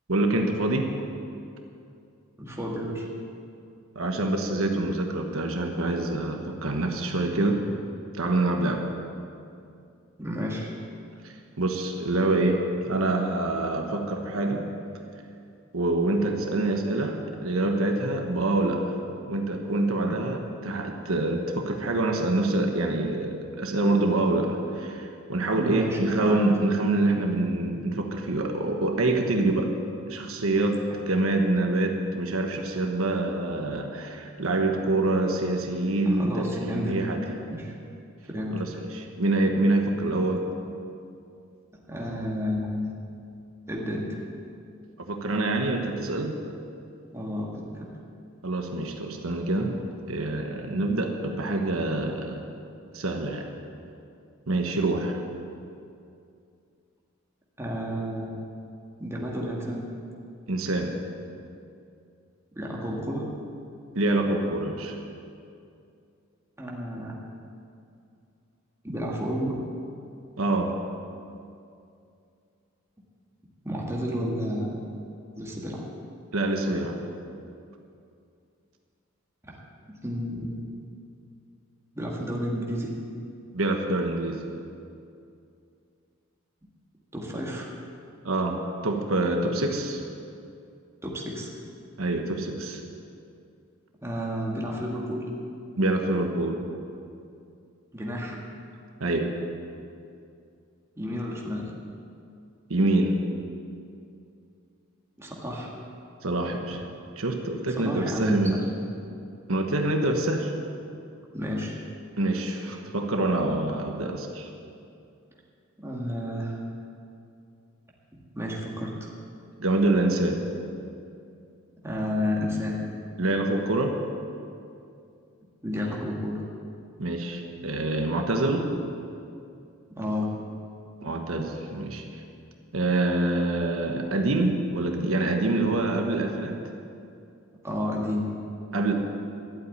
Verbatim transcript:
بقول لك انت فاضي فاضي يا باشا. عشان بس زيت المذاكرة وبتاع مش عارف عايز افك عن نفسي شوية كده. تعال نلعب لعبة. ماشي. بص اللعبة ايه؟ انا افكر في حاجة و... وانت تسألني اسئلة الاجابة بتاعتها باه ولا لا. وانت وانت بعدها تح... ت... تفكر في حاجة وانا اسأل نفس يعني الاسئلة برضه باه ولا لا. ونحاول ايه ماشي. نخمن نخمن اللي احنا بن... بنفكر فيه بقى. و- و- اي كاتيجوري بقى. شخصيات، جماد، نبات، مش عارف شخصيات بقى. لعيبة كورة، سياسيين، خلاص تاريخيين، فهمت أي فهمت حاجة. ماشي. خلاص فهمتك. ماشي. مين هي... مين هيفكر الأول؟ آه. ابدأ أنت. أفكر أنا يعني وأنت تسأل. اه ابدأ أنت. خلاص ماشي. طب استنى كده. إيه، نبدأ بحاجة سهلة يعني. ماشي روح. آه. جماد ولا إنسان؟ إنسان. له علاقة بالكورة؟ ليه علاقة بالكورة يا باشا. آه. بيلعب في أوروبا؟ اه. معتزل ولا لسه بيلعب؟ لا لسه بيلعب. مم. بيلعب في الدوري الإنجليزي؟ بيلعب في الدوري الإنجليزي. توب فايف؟ اه. توب توب ستة. توب ستة؟ أيوه توب ستة. آه. بيلعب في ليفربول؟ بيلعب في ليفربول. جناح؟ أيوه. يمين ولا شمال؟ يمين. صلاح؟ صلاح يا باشا. شفت قلت لك نبدأ صلاح يا بالسهل عم منه. سهل. أنا قلت لك نبدأ بالسهل. ماشي. ماشي تفكر وأنا أبدأ أسأل. آه. ماشي فكرت. جماد ولا إنسان؟ آه. إنسان. ليه علاقة بالكورة؟ ليه علاقة بالكورة. ماشي. آه معتزل. اه. معتزل ماشي. آه قديم ولا جديد؟ يعني قديم اللي هو قبل الألفينات. اه قديم. قبل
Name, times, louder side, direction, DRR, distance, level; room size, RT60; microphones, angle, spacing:
voice 1, 0.1-0.8 3.9-7.6 8.1-8.8 11.2-14.7 15.7-19.0 19.3-29.7 30.1-37.2 38.5-40.4 45.1-46.3 48.4-49.7 50.1-52.4 52.9-53.5 54.5-55.2 60.5-60.9 63.9-64.9 70.4-70.8 76.3-77.0 83.5-84.4 88.2-90.0 92.0-92.8 95.8-96.6 99.0-99.3 102.7-103.1 106.2-106.8 107.2-108.7 109.5-110.5 112.2-114.5 119.6-120.4 123.2-123.9 127.0-128.7 131.0-132.0 132.7-136.6 138.7-138.9, right 2 dB, 80° right, 3 dB, 1.3 m, -26 dB
voice 2, 2.4-3.1 10.2-10.7 20.1-20.2 25.6-26.5 36.2-37.2 37.5-37.7 38.3-38.6 41.9-42.9 43.7-44.2 47.1-47.9 57.6-58.3 59.0-59.9 62.6-63.2 66.6-67.2 68.8-69.6 73.6-74.9 75.4-75.8 79.5-79.6 79.9-80.5 81.9-82.9 87.1-87.7 91.0-91.5 94.0-95.3 97.9-98.4 101.0-101.7 105.2-105.7 107.8-108.6 111.3-111.8 115.8-116.6 118.1-119.1 121.8-122.8 125.6-126.4 129.9-130.3 137.6-138.3, equal, 15° right, -3 dB, 2.1 m, -31 dB
12.0 x 8.4 x 9.5 m, 2.5 s
head